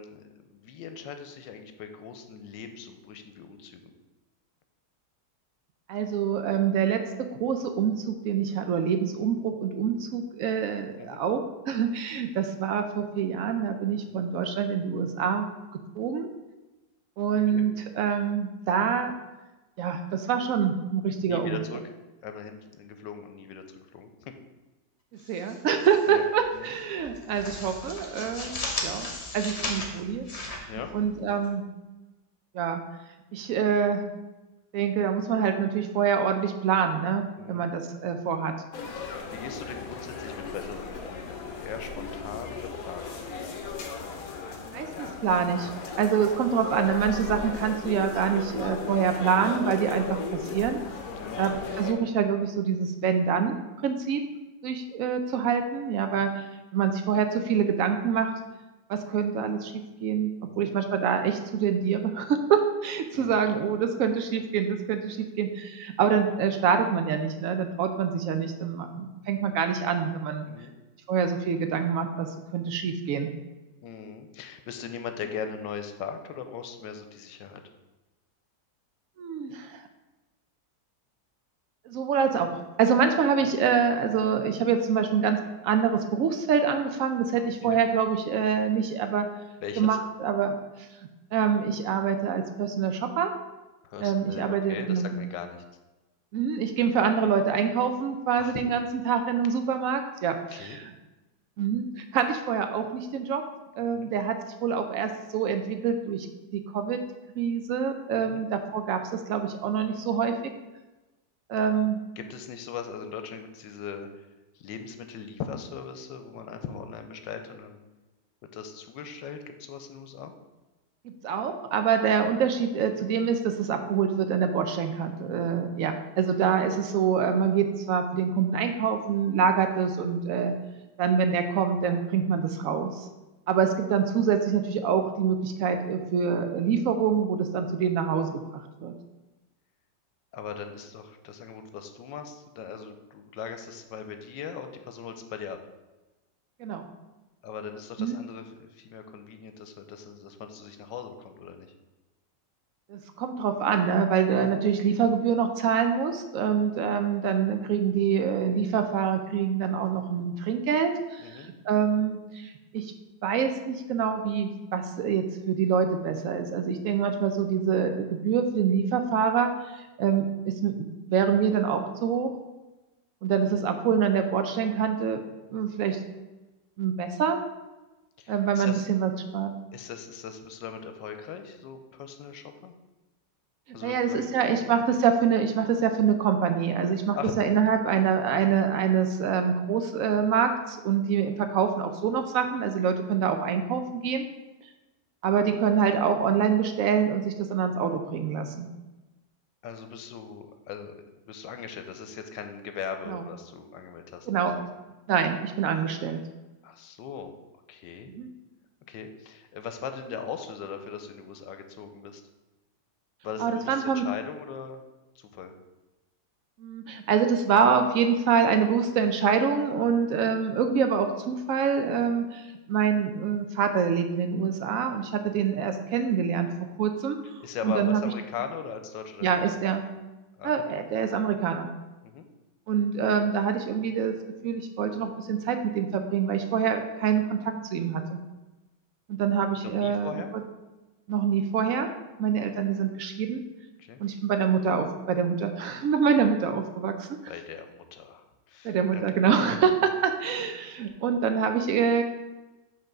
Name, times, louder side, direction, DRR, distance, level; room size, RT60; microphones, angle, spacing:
voice 1, 0.0-3.9 11.0-11.2 14.1-14.2 17.4-17.7 21.2-21.9 22.2-23.6 23.9-24.3 26.1-26.2 26.5-26.7 30.7-30.9 37.4-37.7 38.9-43.1 46.2-46.3 49.9-50.2 51.1-51.4 56.1-56.3 60.5-60.7 63.1-63.4 70.4-70.7 73.8-77.6 83.4-83.6 87.6-87.8 89.6-90.0 93.8-95.6 98.4-98.6 100.5-100.8 103.9-104.1 108.2-108.4 112.2-114.3 114.5-117.8 118.5-120.3 140.3-145.6 147.4-151.7 161.2-161.5 178.2-178.9 179.7-182.7 183.7-184.3 184.6-184.7 187.1-187.3 199.6-204.6 206.6-207.4 207.7-208.1 208.8-212.2 213.2-214.8 215.2-215.5 225.3-225.4 227.4-229.4 230.4-230.6 232.0-232.3 239.5-240.3 243.8-244.0 247.3-249.0 249.9-250.0, left 7 dB, 85° left, 7 dB, 1.3 m, -39 dB
voice 2, 5.9-15.5 16.0-16.3 17.2-19.2 19.8-21.6 25.3-31.6 32.5-32.8 33.3-34.0 34.7-38.5 44.7-45.7 46.0-50.0 50.3-50.8 51.4-53.6 53.8-54.2 54.6-56.4 56.7-58.3 58.9-70.5 71.1-72.3 72.5-73.3 79.2-79.8 81.9-82.5 82.8-89.3 89.8-90.6 91.3-93.3 94.0-95.1 96.3-100.9 101.6-103.4 103.7-106.3 106.5-107.0 107.4-110.5 111.5-112.0 121.0-130.5 131.0-133.1 133.5-138.9 146.6-146.9 148.0-148.1 152.9-162.9 163.2-169.5 170.0-172.3 173.2-175.2 175.5-176.0 176.8-177.4 178.3-179.5 183.8-194.2 195.2-198.7 203.1-203.2 204.3-204.5 205.1-206.2 208.1-208.3 213.4-214.1 216.6-226.5 226.8-227.2 227.6-228.0 229.2-229.8 230.4-231.7 232.7-234.2 234.4-238.2 239.1-240.4 241.1-241.9 242.2-243.4 244.0-247.1 248.6-252.0, right 7 dB, 80° right, 7 dB, 0.7 m, -26 dB
sound 1, 25.2-26.1 26.4-26.6 27.0-31.5, left 2 dB, 30° left, 0.7 m, -36 dB
sound 2, 38.7-51.9, left 5 dB, 60° left, 1.1 m, -36 dB
5.4 x 3.8 x 5.9 m, 1.1 s
omnidirectional pair, 2.0 m